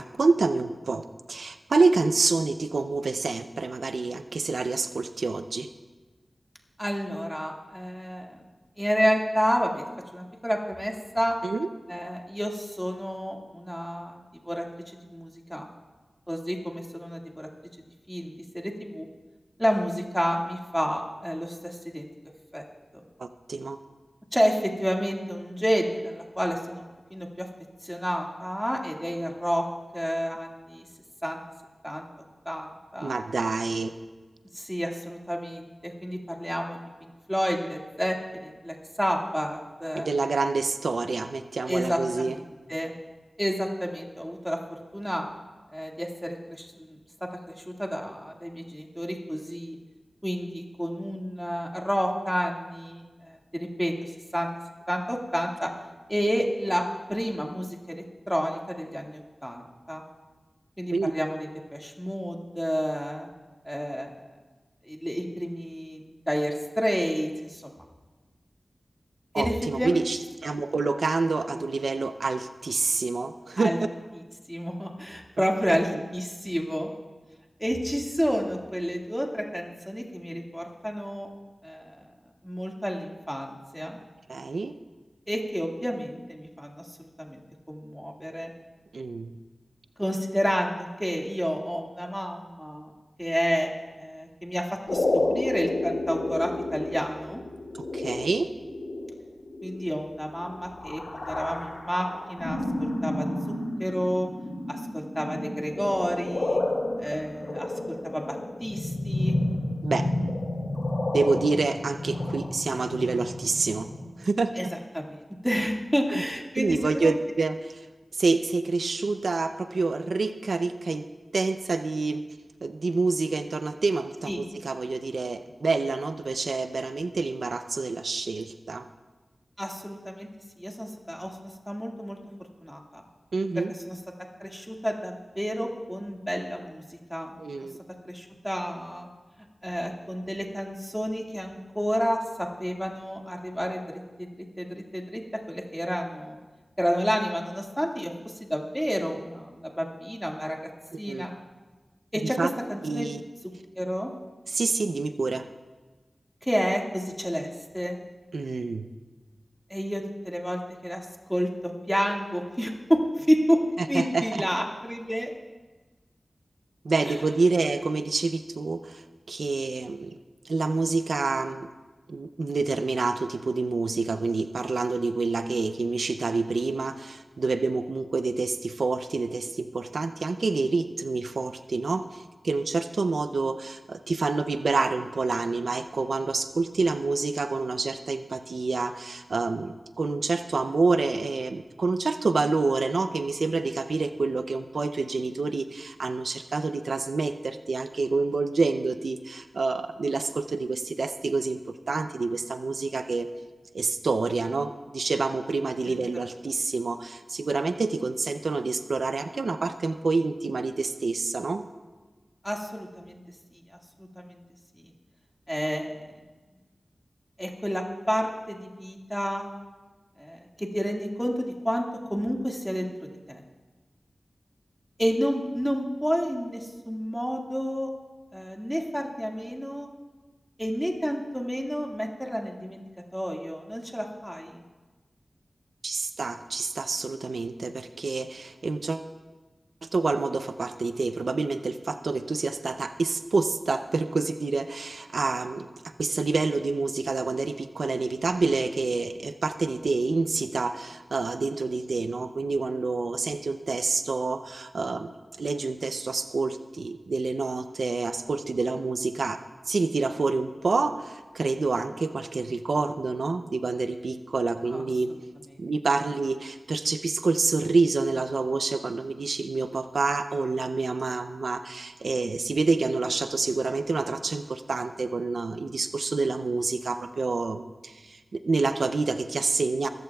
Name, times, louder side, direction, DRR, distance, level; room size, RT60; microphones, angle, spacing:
voice 1, 0.0-5.7 11.4-11.7 23.2-23.8 33.0-33.9 39.9-42.4 60.9-61.1 69.3-73.7 75.7-76.0 84.3-84.7 88.9-89.3 97.7-98.5 109.8-110.4 111.1-113.9 114.2-114.5 116.1-116.2 116.6-117.8 118.2-121.0 121.3-122.2 122.6-128.9 133.3-133.7 137.4-137.8 151.1-151.3 152.2-152.5 152.8-153.2 154.5-155.5 158.3-158.9 163.9-164.3 166.8-169.0 169.3-170.2 170.4-171.7 172.1-201.6 201.9-203.3 203.7-211.6 235.8-239.0 239.8-245.7 246.0-255.1 255.4-265.1 265.6-279.9, right 3 dB, 85° right, 9 dB, 0.5 m, -27 dB
voice 2, 6.8-8.4 8.8-9.8 10.1-11.4 11.9-15.7 16.3-17.5 18.1-19.1 19.6-22.1 22.5-22.6 24.3-27.5 27.8-29.6 29.9-30.8 31.2-31.4 31.8-32.1 32.5-33.1 34.5-40.1 41.7-42.4 42.7-42.9 43.4-45.3 45.7-47.0 47.8-49.8 50.2-53.9 54.3-54.5 54.9-55.7 56.1-56.8 57.1-60.0 60.8-63.3 63.7-64.1 64.9-66.0 66.3-67.7 69.4-70.0 73.6-73.8 74.5-76.9 77.6-81.3 81.6-82.0 82.4-84.0 85.3-87.4 87.7-88.5 90.0-92.9 93.2-93.7 94.0-95.0 95.3-97.4 99.6-103.3 103.8-104.3 104.7-106.6 107.0-107.7 108.0-108.4 108.6-109.4 114.6-114.7 114.9-115.0 115.4-117.1 124.3-124.4 129.6-130.3 130.6-132.2 132.6-133.0 133.6-134.0 134.4-136.8 137.1-137.4 138.0-139.1 139.6-142.2 142.6-144.3 144.6-145.2 145.5-146.4 146.8-148.1 148.5-150.6 151.0-151.3 152.1-152.4 152.7-153.1 153.8-154.1 156.4-157.5 157.7-158.0 159.7-161.0 161.3-161.5 161.9-163.6 163.9-165.3 167.1-167.2 205.9-206.0 212.4-213.2 214.0-214.4 215.5-216.0 217.4-219.5 220.2-223.4 225.0-227.9 228.3-229.9 230.6-232.8 233.1-234.6 264.7-264.8, equal, ahead, 0 dB, 1.9 m, -30 dB
sound 1, 94.9-114.1, left 2 dB, 75° left, 2.3 m, -31 dB
22.5 x 14.5 x 2.3 m, 1.3 s
wide cardioid pair, 55°, 0 cm